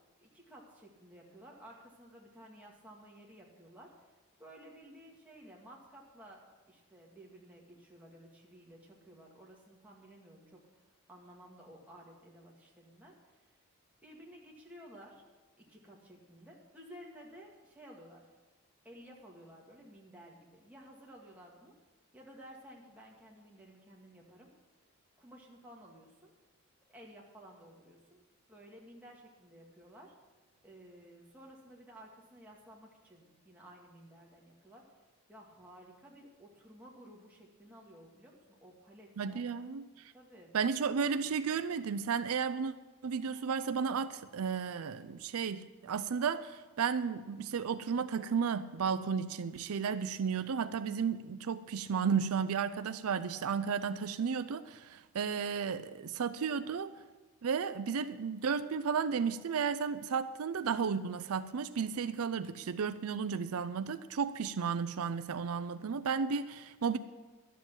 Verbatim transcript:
iki kat şeklinde yapıyorlar. Arkasına da bir tane yaslanma yeri yapıyorlar. Böyle bildiğin şeyle, matkapla işte birbirine geçiyorlar ya da çiviyle çakıyorlar. Orasını tam bilemiyorum. Çok anlamam da o alet edevat işlerinden. Birbirine geçiriyorlar iki kat şeklinde. Üzerine de şey alıyorlar. Elyaf alıyorlar böyle minder gibi. Ya hazır alıyorlar bunu ya da dersen ki ben kendi minderimi kendim yaparım. Kumaşını falan alıyorsun. Elyaf falan dolduruyorsun. Böyle minder şeklinde yapıyorlar. Ee, sonrasında bir de arkasına yaslanmak için yine aynı minderden yapıyorlar. Ya harika bir oturma grubu şeklini alıyor biliyor musun? O palet. Hadi ya. Tabii. Ben hiç böyle bir şey görmedim. Sen eğer bunun videosu varsa bana at. Ee, şey aslında ben işte oturma takımı balkon için bir şeyler düşünüyordum. Hatta bizim çok pişmanım şu an bir arkadaş vardı işte Ankara'dan taşınıyordu. Ee, satıyordu. Ve bize dört bin falan demiştim. Meğersem sattığında daha uyguna satmış. Bilseydik alırdık. İşte dört bin olunca biz almadık. Çok pişmanım şu an mesela onu almadığımı. Ben bir mobil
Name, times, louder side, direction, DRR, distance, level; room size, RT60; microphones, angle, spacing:
voice 1, 0.2-13.6 14.0-15.2 15.6-18.3 18.8-21.7 22.1-24.5 25.2-26.3 26.9-28.2 28.5-30.1 30.6-34.8 35.3-39.4 40.1-40.5, equal, 5° right, -3 dB, 2.0 m, -55 dB
voice 2, 39.2-40.1 40.5-42.7 43.0-56.9 57.4-67.0, right 6 dB, 80° right, 11 dB, 0.5 m, -33 dB
12.0 x 7.5 x 7.4 m, 1.3 s
head